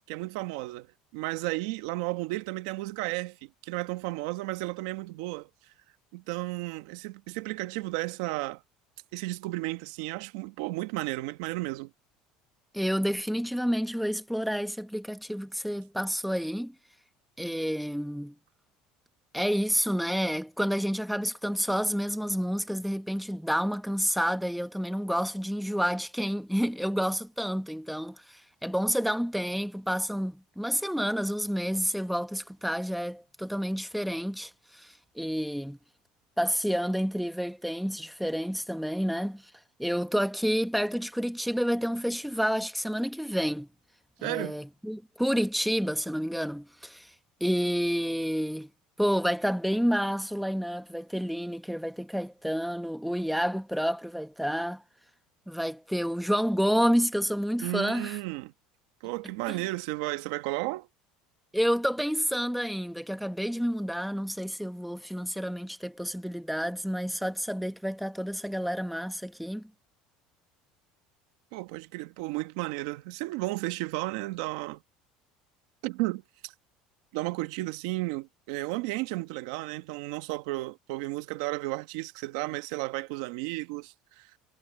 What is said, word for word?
que é muito famosa. Mas aí, lá no álbum dele também tem a música F, que não é tão famosa, mas ela também é muito boa. Então, esse, esse aplicativo dá essa, esse descobrimento, assim, eu acho muito, pô, muito maneiro, muito maneiro mesmo. Eu definitivamente vou explorar esse aplicativo que você passou aí. É, é isso, né? Quando a gente acaba escutando só as mesmas músicas, de repente dá uma cansada e eu também não gosto de enjoar de quem eu gosto tanto. Então, é bom você dar um tempo, passam umas semanas, uns meses, você volta a escutar, já é totalmente diferente. E passeando entre vertentes diferentes também, né? Eu tô aqui perto de Curitiba e vai ter um festival, acho que semana que vem. Sério? É Curitiba, se eu não me engano. E, pô, vai estar bem massa o line-up. Vai ter Lineker, vai ter Caetano, o Iago próprio vai estar. Vai ter o João Gomes, que eu sou muito fã. Hum, pô, que maneiro, você vai, você vai colar lá? Eu tô pensando ainda, que eu acabei de me mudar, não sei se eu vou financeiramente ter possibilidades, mas só de saber que vai estar toda essa galera massa aqui. Pô, pode crer, pô, muito maneiro. É sempre bom um festival, né? Dar uma, dar uma curtida, assim. O, é, o ambiente é muito legal, né? Então, não só pra, pra ouvir música, é da hora ver o artista que você tá, mas, sei lá, vai com os amigos.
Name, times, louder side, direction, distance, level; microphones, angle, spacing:
voice 1, 0.1-0.9 1.1-5.5 6.1-8.6 9.1-11.9 44.2-44.6 57.6-58.5 59.0-60.9 71.5-74.8 75.8-76.5 77.1-84.3, right 20 dB, 80° right, 1.4 m, -33 dB
voice 2, 12.7-16.7 17.4-18.3 19.3-35.8 36.4-39.4 39.8-43.7 44.2-47.1 47.4-48.7 49.0-54.8 55.5-58.2 59.5-59.6 61.5-69.7, equal, ahead, 1.0 m, -29 dB
cardioid pair, 155°, 3 cm